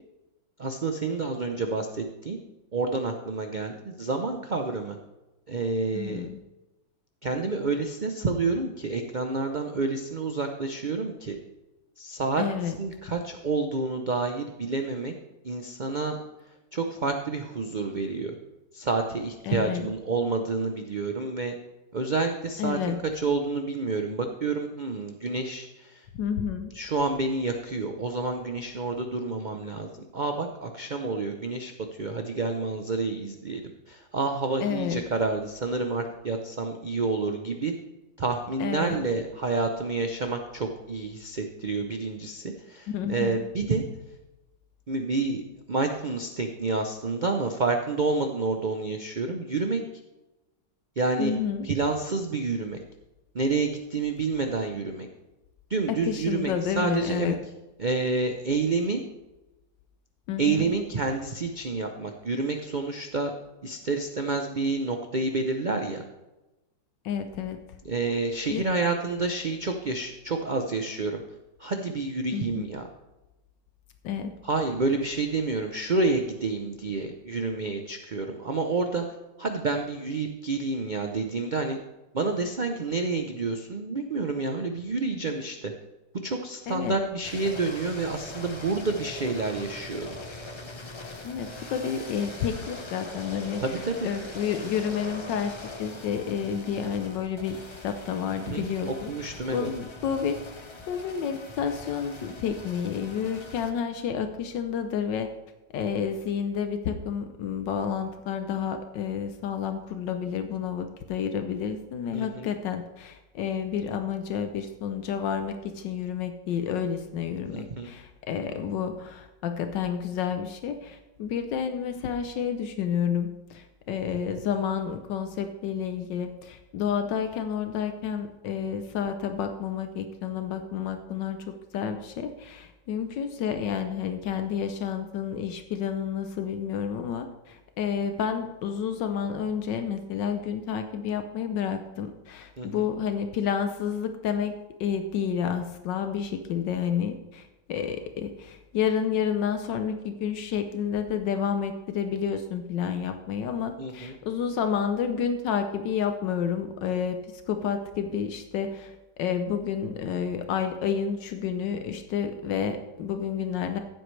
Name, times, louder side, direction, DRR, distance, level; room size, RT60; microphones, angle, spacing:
voice 1, 0.6-2.4 2.7-5.0 5.5-6.3 7.2-11.4 12.0-15.1 15.4-16.2 16.7-18.3 18.7-21.5 21.9-26.0 26.7-37.7 38.2-43.8 44.9-49.8 51.0-51.3 51.6-52.8 53.3-55.1 55.7-57.4 57.8-59.0 60.4-63.3 63.6-66.0 67.8-71.2 71.6-72.8 74.4-79.1 79.4-81.8 82.1-85.7 86.2-90.2 93.6-94.1 98.5-99.7 112.1-112.5 117.5-117.9 142.6-142.9 153.8-154.1, right 3 dB, 65° right, 5 dB, 0.4 m, -29 dB
voice 2, 5.9-6.4 12.4-12.8 19.4-19.9 22.6-23.0 26.1-26.7 34.6-35.0 38.6-39.0 42.9-43.4 51.2-51.7 55.9-57.4 60.3-60.6 67.0-67.6 68.5-68.6 72.3-72.7 74.0-74.4 86.7-86.9 91.2-93.6 94.0-95.5 95.8-105.3 105.7-157.2 157.5-163.8, left 7 dB, 80° left, 7 dB, 1.4 m, -30 dB
sound 1, 87.2-103.7, left 2 dB, 50° left, 0.3 m, -42 dB
15.0 x 7.9 x 3.2 m, 1.0 s
omnidirectional pair, 1.9 m